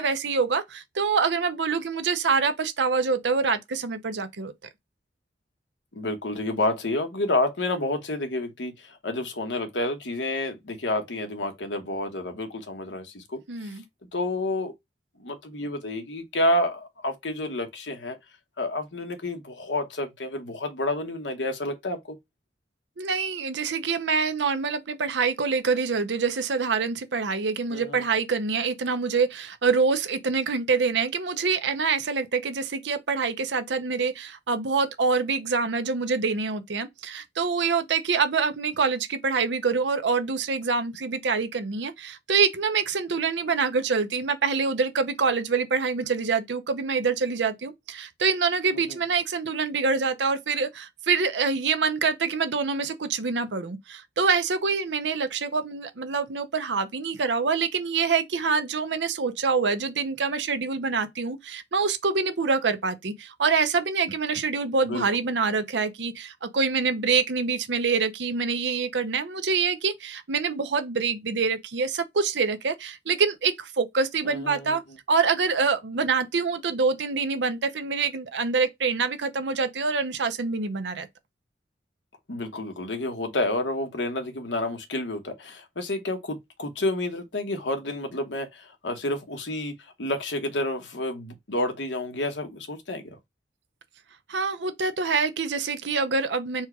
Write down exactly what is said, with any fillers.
वैसे ही होगा। तो अगर मैं बोलूँ कि मुझे सारा पछतावा जो होता है वो रात के समय पर जाके होता है। बिल्कुल, देखिए बात सही है और क्योंकि रात में ना बहुत से देखिए व्यक्ति अ, जब सोने लगता है तो चीज़ें देखिए आती हैं दिमाग के अंदर बहुत ज़्यादा, बिल्कुल समझ रहा हूँ इस चीज़ को। हुँ। तो मतलब ये बताइए कि क्या आपके जो लक्ष्य हैं अ, आपने उन्हें कहीं बहुत सख्त या फिर बहुत बड़ा तो नहीं बना दिया, ऐसा लगता है आपको? नहीं, जैसे कि अब मैं नॉर्मल अपनी पढ़ाई को लेकर ही चलती हूँ। जैसे साधारण सी पढ़ाई है कि हुँ, मुझे हुँ। पढ़ाई करनी है, इतना मुझे अ, रोज़ इतने घंटे देने हैं कि मुझे है ना ऐसा लगता है कि जैसे कि अब पढ़ाई के साथ-साथ मेरे अ, बहुत और भी एग्ज़ाम हैं जो मुझे देने होते हैं। तो वो ये होता है कि अब अपनी कॉलेज की पढ़ाई भी करूँ और और दूसरे एग्ज़ाम की भी तैयारी करनी है। तो एक ना मैं एक संतुलन नहीं बनाकर चलती। मैं पहले उधर कभी कॉलेज वाली पढ़ाई में चली जाती हूँ, कभी मैं इधर चली जाती हूँ। तो इन दोनों के हुँ, बीच हुँ, में ना हुँ। एक संतुलन बिगड़ जाता है और फिर फिर अ, ये मन करता है कि मैं दोनों में से कुछ भी ना पढूँ। तो ऐसा कोई मैंने लक्ष्य को अपन मतलब अपने ऊपर हावी नहीं करा हुआ, लेकिन ये है कि हाँ, जो मैंने सोचा हुआ है, जो दिन का मैं शेड्यूल बनाती हूँ, मैं उसको भी नहीं पूरा कर पाती। और ऐसा भी नहीं है कि मैंने शेड्यूल बहुत भारी बिल्कुल। बना रखा है कि अ, कोई मैंने ब्रेक नहीं बीच में ले रखी, मैंने ये, ये करना है। मुझे ये है कि मैंने बहुत ब्रेक भी दे रखी है, सब कुछ दे रखा है, लेकिन एक फ़ोकस नहीं हुँ, बन हुँ, पाता। हुँ, हुँ। और अगर अ, बनाती हूँ तो दो तीन दिन ही बनता है, फिर मेरे एक अंदर एक प्रेरणा भी खत्म हो जाती है और अनुशासन भी नहीं बना रहता। बिल्कुल, बिल्कुल। देखिए होता है और वो प्रेरणा देखिए बनाना मुश्किल भी होता है। वैसे क्या खुद खुद से उम्मीद रखते हैं कि हर दिन मतलब मैं अ, सिर्फ़ उसी लक्ष्य की तरफ ब दौड़ती जाऊँगी, ऐसा सोचते हैं क्या? हाँ, होता तो है कि जैसे कि अगर अब मैं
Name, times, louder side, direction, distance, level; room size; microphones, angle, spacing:
voice 1, 0.0-4.5 13.5-13.8 23.0-74.8 75.1-81.1 94.3-96.7, right 5 dB, 75° right, 0.7 m, -25 dB
voice 2, 5.9-13.4 14.1-14.7 15.2-18.2 18.6-22.2 27.7-28.0 48.9-49.0 64.9-65.1 74.2-74.8 82.3-93.2, left 1 dB, 80° left, 1.1 m, -29 dB
4.4 x 2.3 x 4.5 m
head